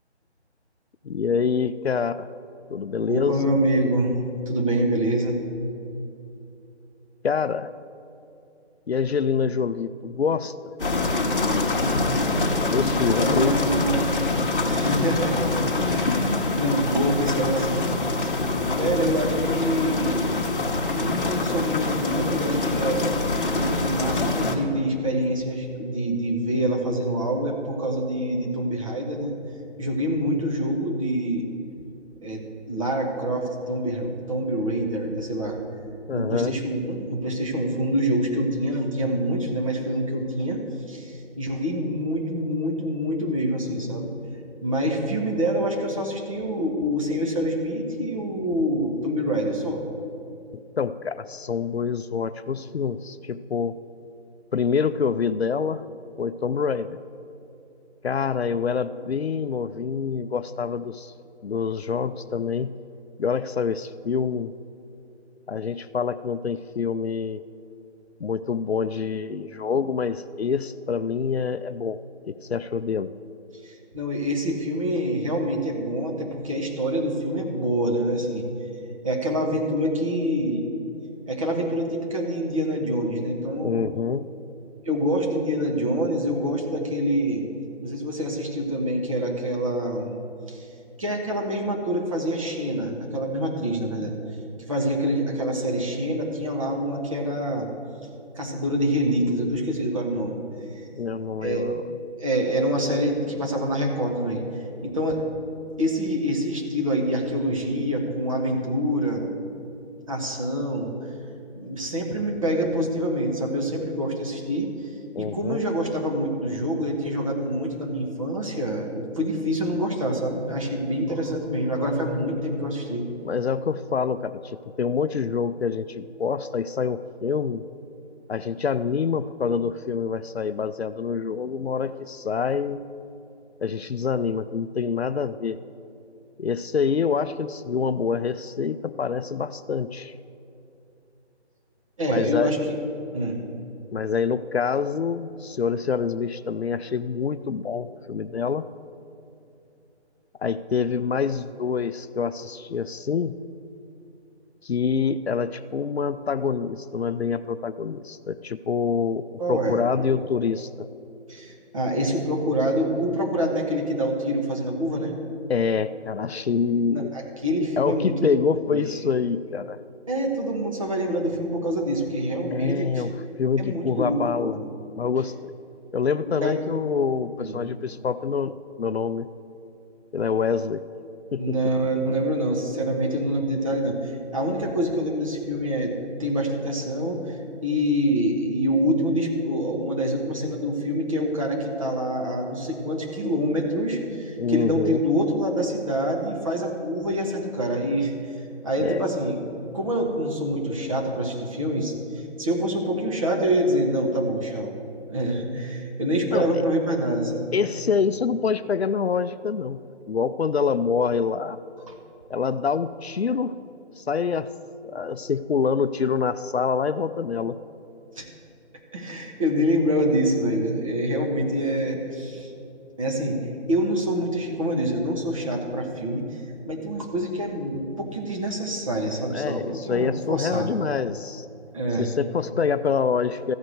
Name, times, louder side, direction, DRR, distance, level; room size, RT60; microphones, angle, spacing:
voice 1, 1.0-2.3 2.7-3.6 7.2-7.7 8.9-10.5 12.7-13.6 36.1-36.6 50.5-53.8 54.5-55.9 56.2-57.0 58.0-61.1 61.4-62.8 63.2-64.5 65.5-67.4 68.2-72.0 72.3-73.1 83.6-84.3 100.9-101.8 115.1-115.6 123.2-127.6 128.3-132.8 133.6-135.6 136.4-140.1 142.1-142.5 143.9-148.7 150.4-153.4 154.6-160.9 165.5-167.1 167.8-169.8 172.5-173.1 173.4-174.6 175.0-175.5 175.9-179.3 180.1-180.8 181.3-181.6 194.4-195.0 198.8-199.1 206.2-206.5 207.5-211.6 212.3-213.6 214.0-214.5 214.8-217.6 229.3-231.5 232.0-233.5, left 6 dB, 65° left, 13 dB, 0.4 m, -26 dB
voice 2, 3.1-4.2 4.5-5.4 13.0-14.1 14.6-17.9 18.2-18.3 18.7-20.3 20.9-23.1 23.5-29.3 29.8-31.5 32.2-35.6 36.1-40.6 40.9-44.1 44.6-49.8 73.5-78.4 79.0-80.6 81.3-83.8 84.8-87.5 87.8-90.1 90.5-90.7 91.0-94.1 94.7-97.7 98.3-100.4 100.7-100.8 101.4-101.6 102.2-104.4 104.8-105.2 105.8-109.3 110.1-111.1 111.5-114.7 115.2-123.0 142.0-142.6 143.1-143.4 159.4-159.8 161.3-165.1 166.9-168.8 170.1-173.1 173.6-174.6 176.4-176.6 177.4-177.6 181.4-185.9 186.2-199.4 199.7-204.7 205.1-207.5 211.9-212.0 218.1-218.3 218.9-222.5 223.0-223.4 223.7-226.2 226.6-230.8 231.7-232.1, equal, 30° right, 0 dB, 1.2 m, -26 dB
sound 1, 10.8-24.6, left 2 dB, 50° left, 1.2 m, -25 dB
14.0 x 4.8 x 8.0 m, 2.6 s
figure-of-eight pair, 165°, 34 cm